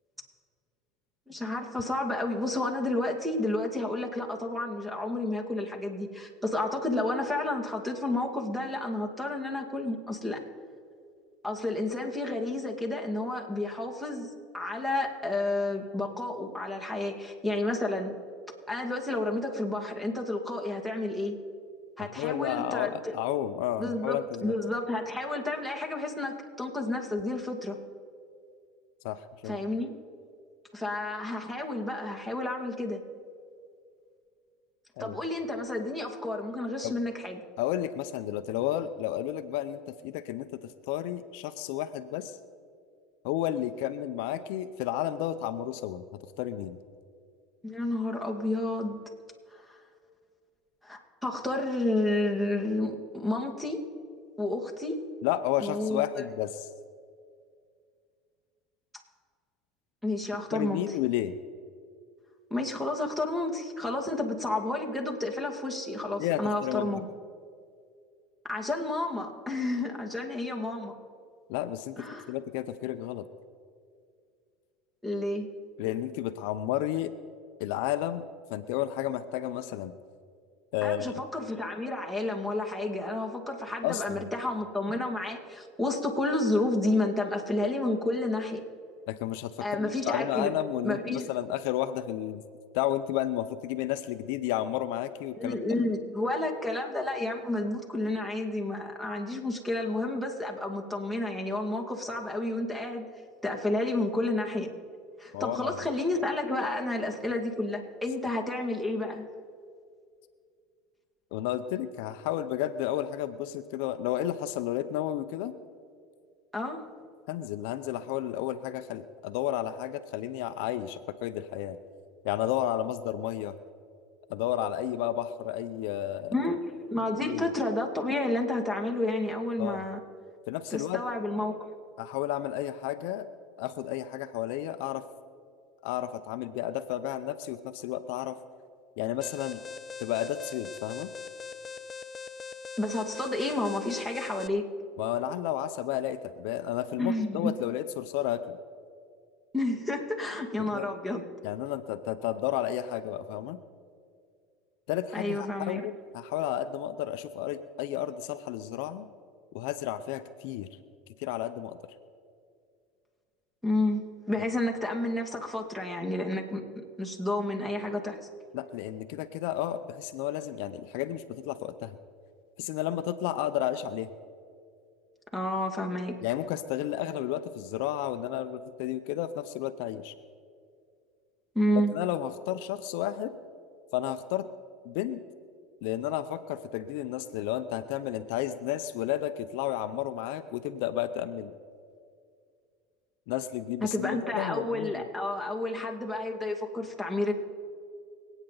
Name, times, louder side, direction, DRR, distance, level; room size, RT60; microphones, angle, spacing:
voice 1, 1.3-10.4 11.4-18.1 18.7-21.4 22.0-23.2 23.8-27.8 29.5-29.9 30.7-33.0 35.0-37.4 47.6-49.0 49.6-49.8 50.8-53.9 54.4-55.0 55.6-56.2 60.0-61.0 62.5-67.0 68.5-70.9 72.0-72.3 75.0-75.5 80.8-88.6 89.6-90.5 90.8-91.3 95.4-103.1 103.4-104.7 105.2-109.2 116.5-116.8 126.3-126.6 126.9-130.0 130.7-131.7 142.8-144.7 147.0-147.5 149.5-151.2 155.1-155.8 163.6-168.2 175.3-176.2 181.6-181.9 193.8-197.3, left 2 dB, ahead, 3 dB, 2.1 m, -31 dB
voice 2, 22.0-24.5 29.0-29.6 35.0-35.2 36.8-37.0 37.6-42.4 43.2-46.1 46.4-46.8 55.2-56.7 60.5-61.4 66.2-67.0 71.5-73.3 75.8-77.1 77.6-79.9 80.7-81.1 83.8-84.3 89.1-92.4 92.7-95.6 105.3-105.8 111.3-115.5 117.3-121.8 122.2-123.6 124.3-126.3 127.2-127.5 129.6-129.8 130.5-131.0 132.0-133.3 133.6-135.1 135.8-138.4 139.0-139.6 140.0-141.1 145.0-148.6 150.6-150.9 151.4-153.6 154.9-159.1 159.5-160.7 161.2-161.8 168.5-172.0 172.6-174.1 176.2-180.1 181.9-183.4 183.9-184.5 184.8-185.2 185.8-191.5 193.3-195.0, left 12 dB, 75° left, 11 dB, 0.6 m, -32 dB
Alarm, 139.2-144.5, left 5 dB, 25° left, 0.5 m, -42 dB
25.5 x 9.0 x 4.0 m, 2.2 s
supercardioid pair, 100°, 0 cm